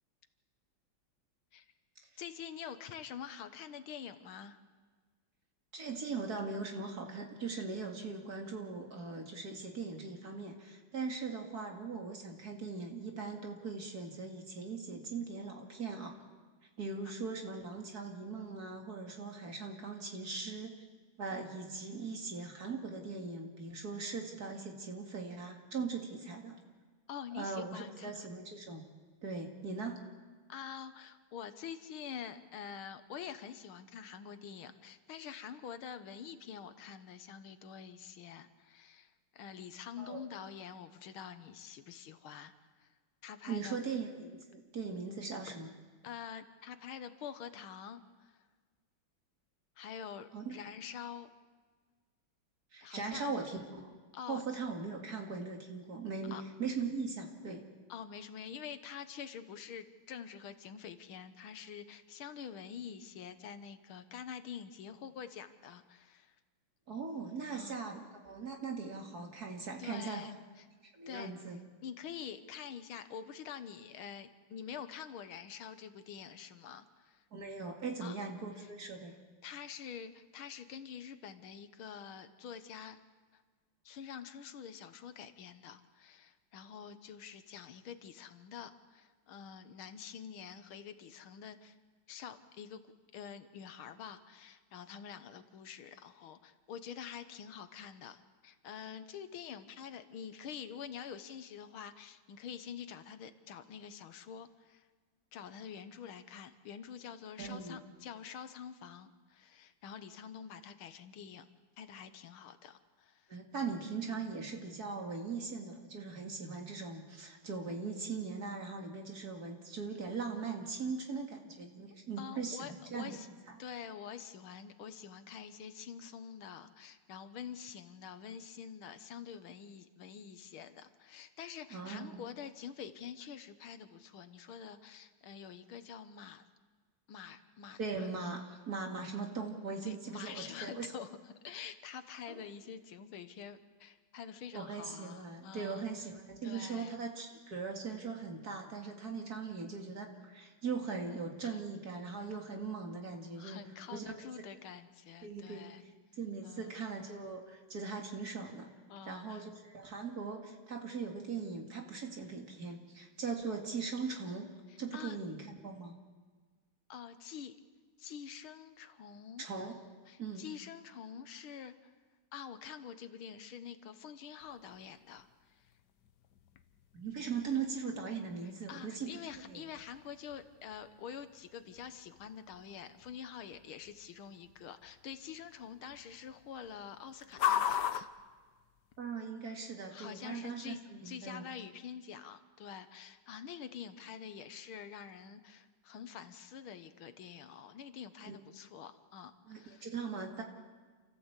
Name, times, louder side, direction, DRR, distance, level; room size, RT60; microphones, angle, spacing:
voice 1, 2.2-4.6 17.1-17.2 27.1-28.3 30.5-42.5 42.8-42.9 43.2-43.8 46.0-48.4 49.8-51.3 52.8-53.2 54.1-54.4 56.3-56.4 57.9-66.4 67.5-67.8 69.8-70.7 71.1-71.3 71.8-77.2 78.0-78.2 78.6-78.7 79.4-83.0 83.3-83.4 83.9-91.8 92.1-92.8 93.1-104.9 105.3-111.5 111.8-113.4 122.2-123.3 123.6-136.5 137.1-138.1 139.8-145.9 146.4-147.0 151.4-151.6 153.4-155.8 156.4-156.8 158.9-159.5 164.7-165.2 166.9-167.6 168.0-169.5 170.1-171.9 172.3-175.7 178.7-188.1 189.9-199.9, left 8 dB, 85° left, 11 dB, 1.9 m, -47 dB
voice 2, 5.7-16.2 16.8-20.9 21.2-26.6 27.3-28.8 29.2-30.0 40.0-40.2 43.5-45.7 50.3-50.6 52.7-53.8 54.3-57.7 66.9-70.3 70.8-71.6 77.3-79.1 107.4-107.8 113.3-123.2 123.5-123.6 131.7-132.2 137.8-140.9 142.3-142.4 144.5-153.6 153.9-154.5 155.2-155.7 156.2-158.7 159.1-164.5 164.8-166.0 169.4-169.8 170.2-170.4 176.9-179.2 179.5-179.6 189.0-191.4 198.3-198.4 199.5-200.4, right 4 dB, 50° right, 2 dB, 2.7 m, -40 dB
sound 1, 174.4-189.2, left 10 dB, 65° left, 1.3 m, -42 dB
29.0 x 14.5 x 8.2 m, 1.4 s
omnidirectional pair, 2.2 m